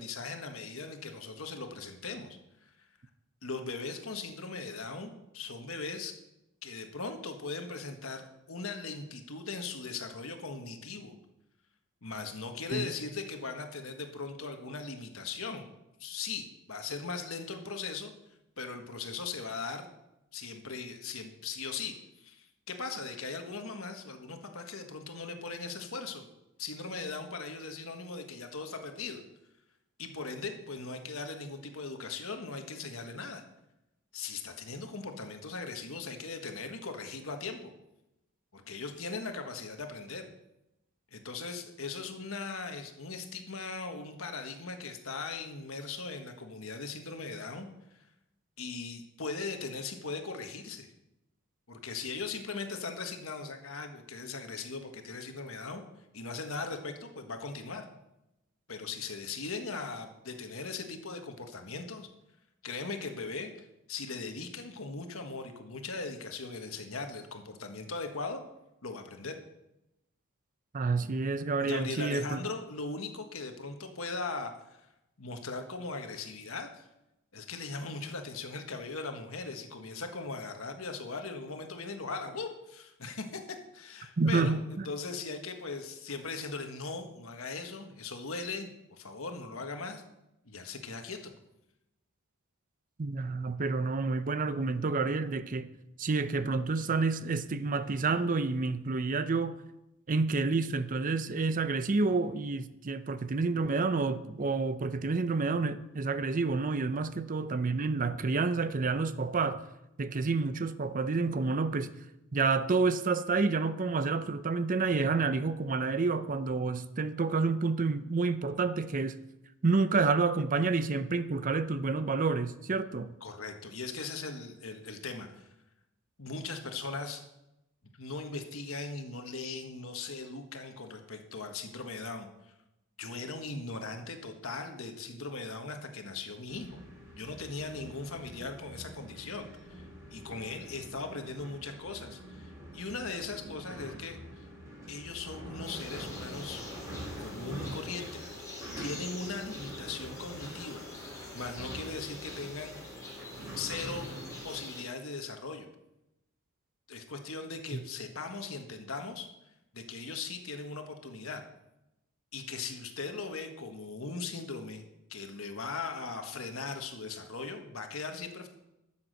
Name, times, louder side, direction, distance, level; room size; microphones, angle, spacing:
voice 1, 0.0-2.4 3.4-6.1 6.6-11.1 12.0-15.7 16.0-18.1 18.6-19.9 20.3-26.3 26.6-29.2 30.0-33.4 34.1-37.7 38.5-40.3 41.1-47.7 48.6-50.9 51.7-55.8 56.1-57.9 58.7-62.1 62.6-68.4 68.8-69.3 71.6-74.9 75.2-76.9 77.3-88.7 89.0-90.0 90.4-91.3 123.2-125.5 126.2-127.2 128.0-132.5 133.0-136.8 137.2-139.8 140.1-144.5 144.9-146.7 147.2-148.2 148.8-151.0 151.3-152.7 153.5-154.1 154.4-155.7 156.9-159.3 159.7-161.4 162.3-164.8 165.1-168.5, left 4 dB, 75° left, 1.5 m, -39 dB
voice 2, 70.7-72.4 84.2-84.9 93.0-95.7 96.0-99.6 100.1-109.6 110.0-111.9 112.3-119.1 119.6-123.1 157.7-157.8, right 4 dB, 40° right, 0.6 m, -29 dB
sound 1, 136.5-154.6, right 1 dB, 15° right, 3.8 m, -46 dB
sound 2, 145.6-154.8, left 2 dB, 15° left, 3.5 m, -45 dB
12.0 x 7.3 x 6.4 m
head